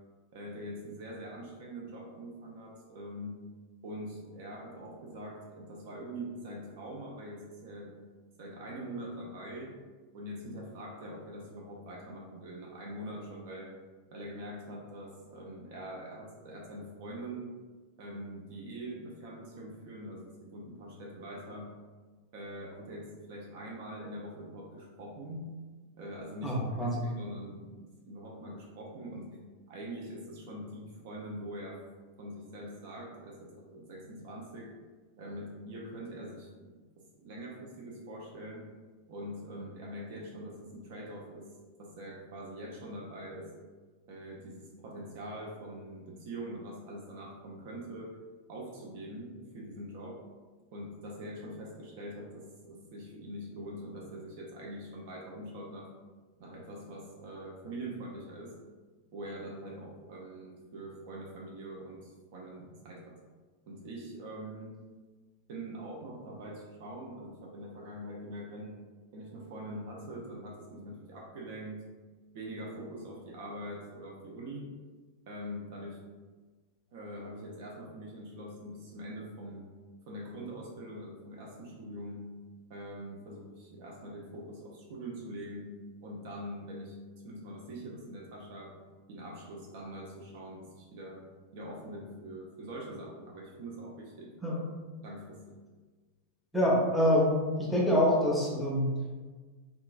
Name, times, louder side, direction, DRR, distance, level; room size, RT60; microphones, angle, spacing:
voice 1, 0.3-3.4 3.8-7.9 8.4-9.7 10.1-13.7 14.1-17.5 18.0-21.7 22.3-25.6 26.0-29.4 29.7-31.8 32.2-34.7 35.2-36.7 37.2-38.7 39.1-41.5 41.8-43.5 44.1-48.1 48.5-50.2 50.7-55.9 56.4-58.5 59.1-63.2 63.7-64.8 65.5-68.8 69.1-71.8 72.3-74.7 75.3-76.0 76.9-79.6 80.1-82.3 82.7-87.0 87.2-88.7 89.1-91.2 91.5-94.3 95.0-95.6, right 1 dB, 50° right, -2 dB, 0.5 m, -43 dB
voice 2, 26.4-27.0 94.4-94.6 96.5-98.9, equal, 5° left, -5 dB, 0.8 m, -26 dB
2.8 x 2.4 x 2.4 m, 1.4 s
figure-of-eight pair, 90°, 0 cm